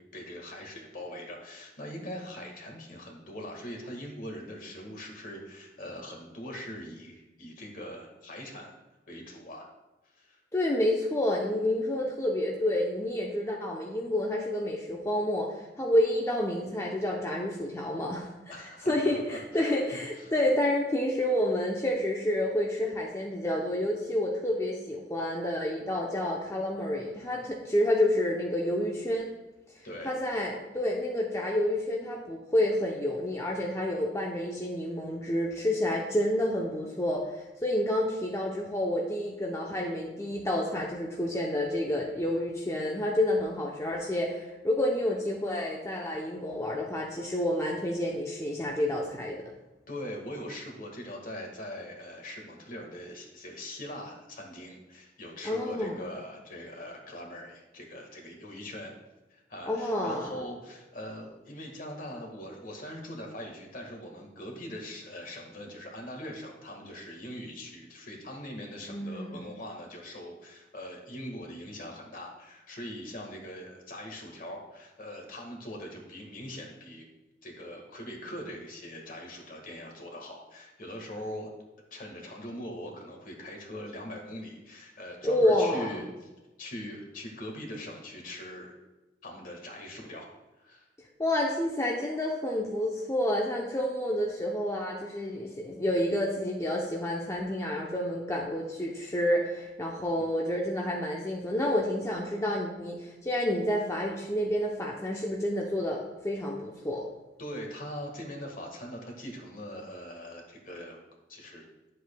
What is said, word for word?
被这个海水包围着，那应该海产品很多了，所以他英国人的食物是不是呃很多是以以这个海产为主啊？对，没错，您您说的特别对。你也知道，我们英国它是个美食荒漠，它唯一一道名菜就叫炸鱼薯条嘛。所以，对对，但是平时我们确实是会吃海鲜比较多，尤其我特别喜欢的一道叫 calamari，它它其实它就是那个鱿鱼圈。它对。在对那个炸鱿鱼圈，它不会很油腻，而且它有伴着一些柠檬汁，吃起来真的很不错。所以你刚提到之后，我第一个脑海里面第一道菜就是出现的这个鱿鱼圈，它真的很好吃。而且如果你有机会再来英国玩的话，其实我蛮推荐你试一下这道菜的。对，我有试过这道在在呃是蒙特利尔的希这个希腊餐厅有吃过这哦个这个 calamari 这个这个鱿鱼圈啊，然哦，后呃，因为加拿大我我虽然是住在法语区，但是我们隔壁的省呃省份就是安大略省，他们就是英语区，所以他们那边的省的文嗯，化呢就受呃英国的影响很大，所以像这个炸鱼薯条呃，他们做的就比明显比这个魁北克这些炸鱼薯条店要做得好。有的时候趁着长周末，我可能会开车两百公里，呃，专门儿去哇，去去隔壁的省去吃他们的炸鱼薯条。哇，听起来真的很不错。像周末的时候啊，就是有一个自己比较喜欢的餐厅啊，然后专门赶过去吃，然后我觉得真的还蛮幸福。那我挺想知道你，你既然你在法语区那边的法餐是不是真的做的非常不错？对，他这边的法餐呢，他继承了呃这个就是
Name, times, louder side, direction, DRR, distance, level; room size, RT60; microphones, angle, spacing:
voice 1, 0.1-8.7 9.1-9.7 10.0-10.4 18.5-19.7 20.2-20.3 29.8-30.1 49.9-58.9 59.3-77.0 77.4-81.5 81.9-86.3 86.6-88.7 89.2-90.3 90.6-90.9 107.4-111.0 111.3-111.6, equal, 50° left, 1 dB, 1.6 m, -42 dB
voice 2, 10.5-18.3 18.9-29.3 30.0-49.4 55.4-56.0 59.7-60.4 68.9-69.5 85.2-85.9 91.2-107.1, left 1 dB, 15° left, -2 dB, 0.7 m, -29 dB
10.0 x 7.6 x 2.3 m, 1.1 s
head